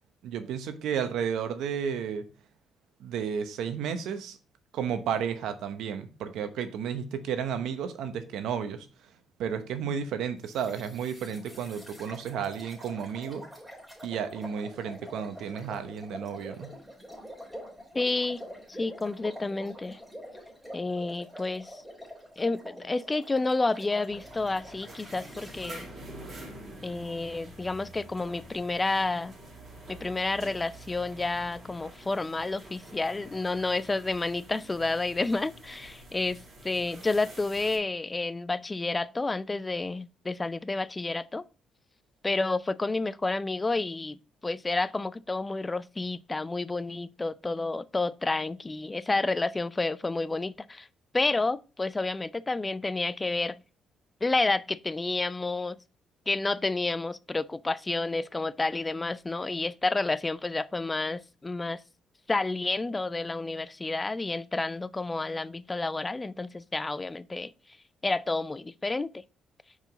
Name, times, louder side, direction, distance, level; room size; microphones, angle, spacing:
voice 1, 0.2-2.2 3.0-4.4 4.7-8.9 9.4-13.4 14.0-16.7, right 7 dB, 85° right, 0.9 m, -32 dB
Bubbles Descend & Ascend, 10.4-25.9, equal, ahead, 3.8 m, -46 dB
voice 2, 17.9-18.4 18.7-20.0 20.7-21.8 22.4-25.9 26.8-29.3 29.9-41.4 42.2-44.2 44.4-50.9 51.1-53.6 54.2-55.8 56.3-61.8 62.3-67.5 68.0-69.1, left 3 dB, 20° left, 0.4 m, -30 dB
sound 1, 24.1-37.8, right 1 dB, 45° right, 3.6 m, -47 dB
5.7 x 4.8 x 3.9 m
cardioid pair, 90°, 0 cm